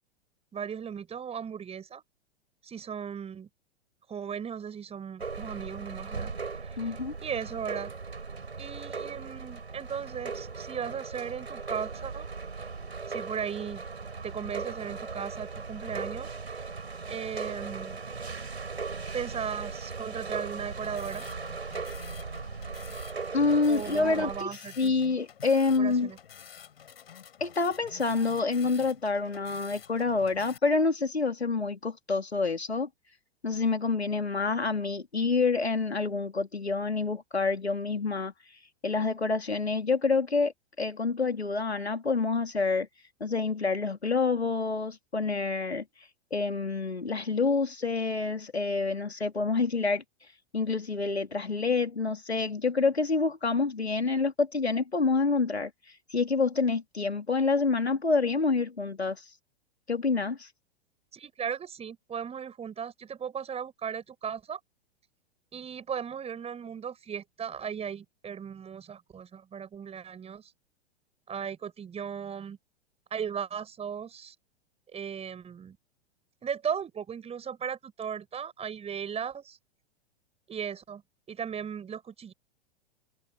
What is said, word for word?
varios lomitos o hamburguesa, si son jóvenes, o sea, si son tus amigos nomás, ¿verdad? Ujú. Y eso, ¿verdad? Y mm, entonces, si vas a hacer en tu casa, si por ahí te convence hacer en tu casa tu cumpleaños, em, ¿pensás contratar alguna decoradora Mm, la o verdad nomás que vas a hacer tus sí. em, decoraciones? Estaba pensando en contratar una decoradora, pero no sé si va a ser muy costoso eso. No sé si me conviene más a mí ir en algún cotillón y buscar yo misma eh, las decoraciones. Yo creo que eh, con tu ayuda, Ana, podemos hacer, no sé, inflar los globos, poner em, las luces, eh, no sé, podemos alquilar inclusive letras L E D, no sé. Yo creo que si buscamos bien en los cotillones podemos encontrar. Si es que vos tenés tiempo en la semana, podríamos ir juntas. ¿Qué opinás? Sí, claro que sí, podemos ir juntas. Yo te puedo pasar a buscar de tu casa y podemos irnos en Mundo Fiesta. Ahí hay hermosas cosas para cumpleaños. Hay cotillón, hay vasos, em, de todo un poco, incluso para tu torta, hay velas y eso. Y también los cuchillos.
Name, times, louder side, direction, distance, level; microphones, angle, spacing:
voice 1, 0.5-2.0 2.6-3.5 4.1-7.9 8.6-12.3 13.1-13.8 14.2-16.7 17.1-18.0 19.1-21.3 23.7-25.0 25.8-26.2 61.1-64.6 65.5-70.5 71.3-72.6 73.1-74.3 74.9-75.8 76.4-79.6 80.5-81.0 81.3-82.3, right 7 dB, 20° right, 6.0 m, -37 dB
sound 1, 5.2-24.4, right 4 dB, 80° right, 7.4 m, -38 dB
voice 2, 6.8-7.1 23.3-26.1 27.4-32.9 33.4-38.3 38.8-42.9 43.2-45.8 46.3-50.0 50.5-55.7 56.1-59.2 59.9-60.5, left 4 dB, 85° left, 3.0 m, -27 dB
cash register printout, 20.6-30.6, left 8 dB, 65° left, 5.8 m, -49 dB
figure-of-eight pair, 100°, 32 cm